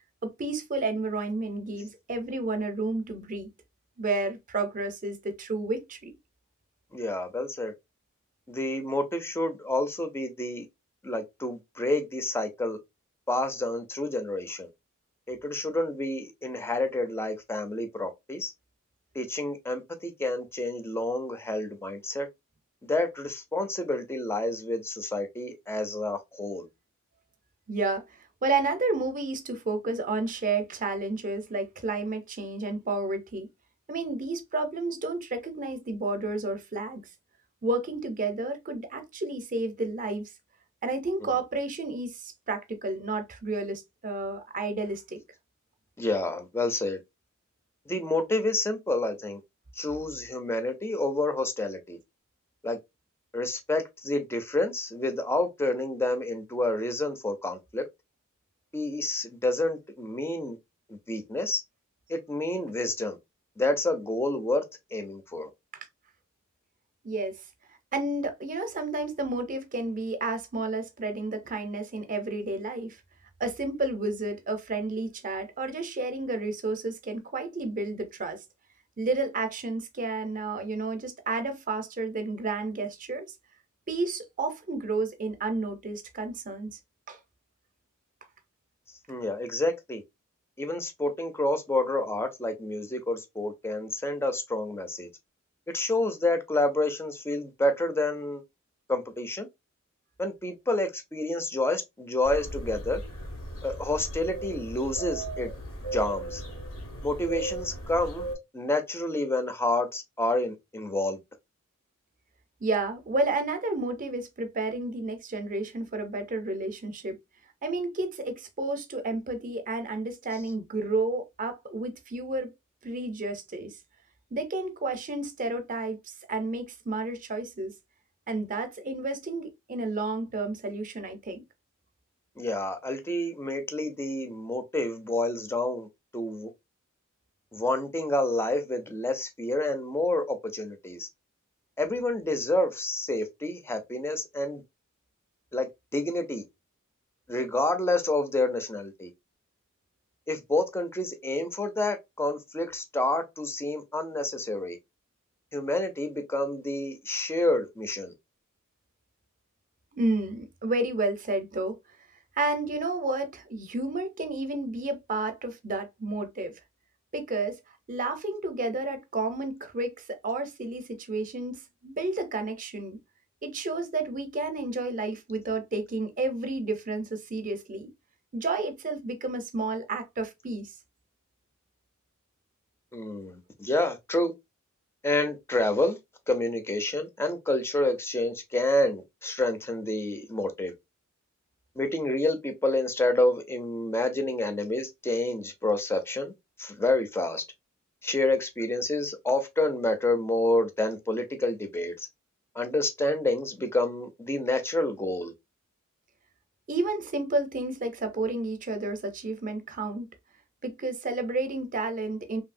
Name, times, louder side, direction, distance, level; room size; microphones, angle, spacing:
voice 1, 0.2-3.5 4.0-6.1 27.7-28.0 28.4-33.5 33.9-37.0 37.6-40.3 40.8-45.2 65.7-65.9 67.0-67.3 67.9-73.0 73.4-78.4 79.0-83.3 83.9-86.7 87.1-87.2 112.6-117.2 117.6-122.5 122.8-123.8 124.3-126.0 126.3-127.7 128.3-131.4 159.9-161.8 162.4-166.5 167.1-167.6 167.9-173.0 173.4-177.9 178.3-180.7 206.7-210.1 210.6-212.4, right 2 dB, 40° right, 0.6 m, -31 dB
voice 2, 6.9-7.7 8.5-10.7 11.0-12.8 13.3-14.7 15.3-18.5 19.1-22.3 22.9-26.7 46.0-47.0 47.9-49.4 49.7-52.0 52.6-52.8 53.3-57.8 58.7-60.6 60.9-61.6 62.1-63.2 63.6-64.7 64.9-65.5 89.1-90.0 90.6-95.1 95.7-98.4 98.9-99.5 100.2-103.0 103.6-105.5 105.9-106.4 107.0-108.3 108.5-111.2 132.4-135.9 136.1-136.5 137.5-141.1 141.8-144.6 145.5-146.4 147.3-149.1 150.3-154.8 155.5-158.1 182.9-184.3 185.0-186.0 186.3-190.7 191.8-196.3 196.6-197.4 198.0-202.1 202.5-205.3, left 2 dB, 10° left, 0.4 m, -29 dB
sound 1, 102.2-108.3, right 2 dB, 80° left, 1.5 m, -36 dB
2.7 x 2.7 x 2.5 m
head